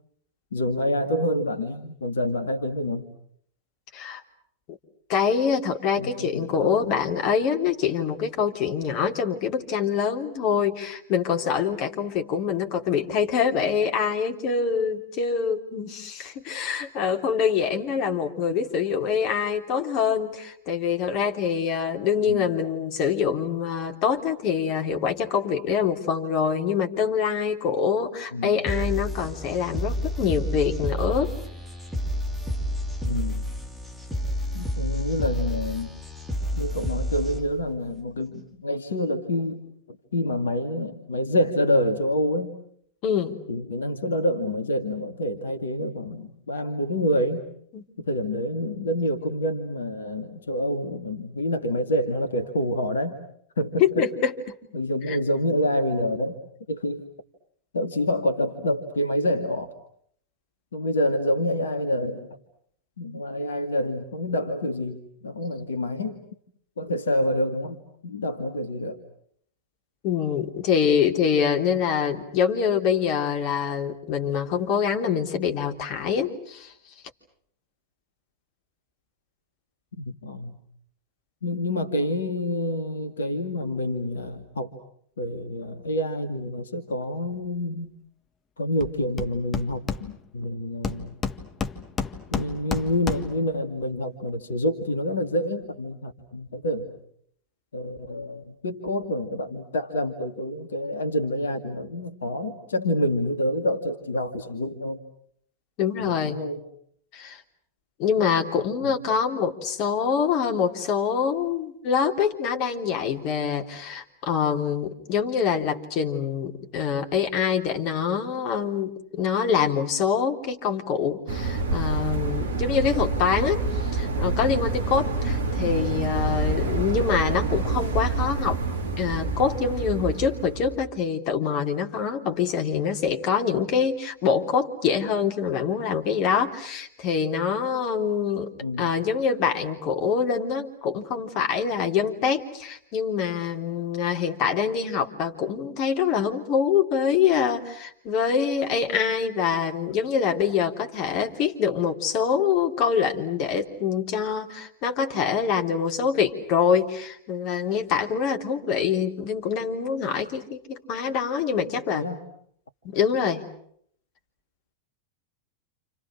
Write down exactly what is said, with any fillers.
dùng a i tốt hơn bạn ấy, dần dần bạn thay thế mình không? Cái thật ra cái chuyện của bạn ấy á, nó chỉ là một cái câu chuyện nhỏ cho một cái bức tranh lớn thôi. Mình còn sợ luôn cả công việc của mình nó còn bị thay thế bởi a i ấy chứ chứ ờ, không đơn giản đó là một người biết sử dụng a i tốt hơn. Tại vì thật ra thì ờ, đương nhiên là mình sử dụng ờ, tốt á, thì ờ, hiệu quả cho công việc đấy là một phần rồi, nhưng mà tương lai của Ừ. a i nó còn sẽ làm rất rất nhiều việc nữa. Ừ. Như là như cậu nói, tôi mới nhớ rằng là một cái ngày xưa là khi khi mà máy máy dệt ra đời ở châu Âu ấy, Ừ. thì cái năng suất lao động của máy dệt nó có thể thay thế được khoảng ba mươi bốn mươi người ấy. Cái thời điểm đấy rất nhiều công nhân mà châu Âu nghĩ là cái máy dệt nó là kẻ thù họ đấy. giống như giống như a i bây giờ đấy. Thế thì thậm chí họ còn đập đập cái máy dệt đó. Nhưng bây giờ nó giống như a i bây giờ, mà a i bây giờ thì không biết đập nó kiểu gì, nó không phải cái máy có thể sờ vào được, đúng không? Đập nó kiểu gì được. Ừ, thì thì ờ, nên là giống như bây giờ là mình mà không cố gắng là mình sẽ bị đào thải á. Đó. nhưng nhưng mà cái cái mà mình à, học về a i thì nó sẽ có có nhiều kiểu để mà mình học, mình à, như như như, như là mình học mà được sử dụng thì nó rất là dễ. Bạn mình học có thể ờ, viết code rồi các bạn tạo ra một cái cái, cái engine a i thì nó rất là khó. Chắc như mình như tớ đọc chỉ học để sử dụng thôi, Đúng thì nó rồi. hơi Nhưng mà cũng có một số một số lớp ấy nó đang dạy về ờ, giống như là lập trình ờ, a i để nó nó làm một số cái công cụ ờ, giống như cái thuật toán á, ờ, có liên quan tới code thì ờ, nhưng mà nó cũng không quá khó học. Ờ, code giống như hồi trước hồi trước á, thì tự mò thì nó khó, còn bây giờ thì nó sẽ có những cái bộ code dễ hơn khi mà bạn muốn làm một cái gì đó. Thì nó ừ. ờ, giống như bạn của Linh á, cũng không phải là dân tech nhưng mà ờ, hiện tại đang đi học và cũng thấy rất là hứng thú với ờ, với a i, và giống như là bây giờ có thể viết được một số câu lệnh để cho nó có thể làm được một số việc rồi, và nghe tải cũng rất là thú vị. Linh cũng đang muốn hỏi cái cái, cái khóa đó, nhưng mà chắc là Thế à? đúng rồi.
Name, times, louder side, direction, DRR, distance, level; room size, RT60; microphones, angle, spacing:
voice 1, 0.5-3.0 6.0-6.9 22.3-22.5 28.3-28.6 33.0-33.5 34.5-35.9 36.6-42.5 43.5-47.4 48.0-53.2 53.6-54.1 54.7-56.4 56.7-57.0 57.7-59.7 60.7-62.3 63.0-66.2 66.8-69.0 80.0-80.6 81.4-84.7 85.2-87.9 88.6-91.2 92.3-97.0 97.7-105.0 106.0-106.6 108.8-108.9 125.6-125.9 138.6-138.9 161.7-162.2, left 1 dB, 70° left, 8 dB, 2.4 m, -27 dB
voice 2, 5.1-31.3 43.0-43.4 47.7-47.8 53.8-54.3 55.1-55.2 70.0-76.7 105.8-106.4 107.1-107.4 108.0-128.6 129.0-138.5 138.8-162.0 162.8-163.5, left 7 dB, 40° left, 4 dB, 3.5 m, -25 dB
sound 1, 28.6-37.6, equal, 5° right, 5.1 m, -30 dB
Hammer, 88.8-88.9 89.2-90.5 90.8-93.5, left 6 dB, 20° left, 1.7 m, -31 dB
sound 2, 121.3-130.8, right 3 dB, 60° right, 3.4 m, -27 dB
29.5 x 29.5 x 6.4 m, 0.67 s
figure-of-eight pair, 90°, 0 cm